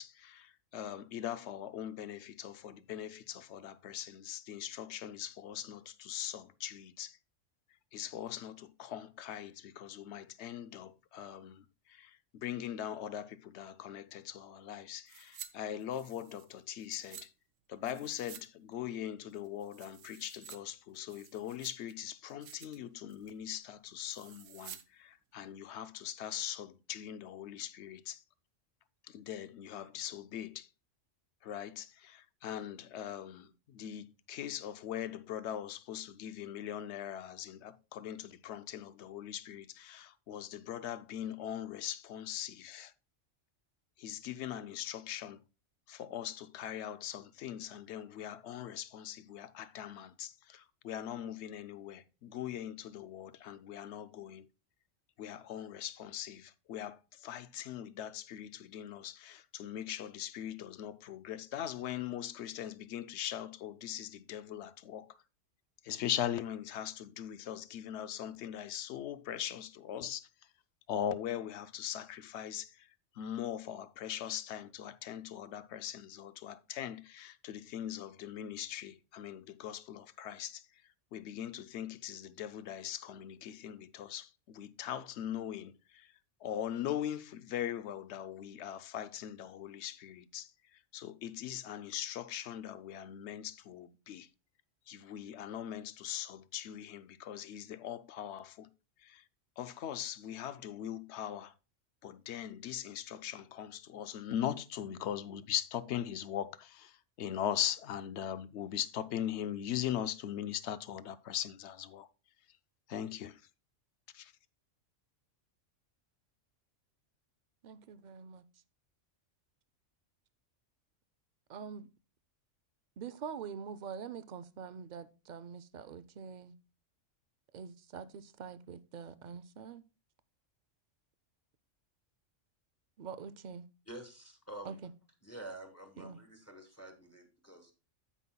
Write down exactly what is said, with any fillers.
um, either for our own benefit or for the benefits of other persons. The instruction is for us not to subdue it. It's for us not to conquer it, because we might end up um, bringing down other people that are connected to our lives. I love what Doctor T said. The Bible said, go ye into the world and preach the gospel. So if the Holy Spirit is prompting you to minister to someone and you have to start subduing the Holy Spirit, then you have disobeyed, right? And um, the case of where the brother was supposed to give a million naira, as in according to the prompting of the Holy Spirit, was the brother being unresponsive. He's given an instruction for us to carry out some things, and then we are unresponsive, we are adamant, we are not moving anywhere. Go here into the world, and we are not going. We are unresponsive. We are fighting with that spirit within us to make sure the spirit does not progress. That's when most Christians begin to shout, oh, this is the devil at work. Especially when it has to do with us giving out something that is so precious to us, or where we have to sacrifice more of our precious time to attend to other persons or to attend to the things of the ministry, I mean the gospel of Christ. We begin to think it is the devil that is communicating with us without knowing, or knowing very well that we are fighting the Holy Spirit. So it is an instruction that we are meant to obey. We are not meant to subdue him, because he is the all-powerful. Of course, we have the willpower, but then this instruction comes to us not to, because we'll be stopping his work in us, and um, we'll be stopping him using us to minister to other persons as well. Thank you. Thank you very much. Um, before we move on, let me confirm that uh, Mister Uche is satisfied with the answer. But Uche? Yes. Um, okay. Yeah, I'm, I'm yeah. really satisfied with it, because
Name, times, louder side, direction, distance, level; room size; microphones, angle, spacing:
voice 1, 0.0-7.2 7.9-17.3 17.7-28.2 29.0-30.7 31.4-42.9 44.0-45.4 45.9-54.5 55.2-65.2 65.8-70.5 70.9-80.8 81.1-94.3 94.9-98.7 99.0-99.3 99.6-101.5 102.0-112.1 112.9-113.4 114.1-114.3, left 10 dB, 70° left, 0.8 m, -41 dB
sound 1, 15.1-15.5 15.8-17.3 17.8-18.5 18.7-18.8 19.3-20.6 20.9-21.9 22.3-22.8 23.1-23.4 24.1-24.8 25.1-25.2, right 9 dB, 90° right, 1.0 m, -51 dB
voice 2, 117.6-118.4 121.5-121.9 123.0-126.6 127.5-129.8 133.0-133.7 134.6-134.9 136.0-136.2, right 6 dB, 55° right, 0.5 m, -45 dB
voice 3, 133.9-134.8 135.2-137.7, right 1 dB, 10° left, 1.4 m, -48 dB
14.5 x 5.5 x 2.2 m
omnidirectional pair, 1.3 m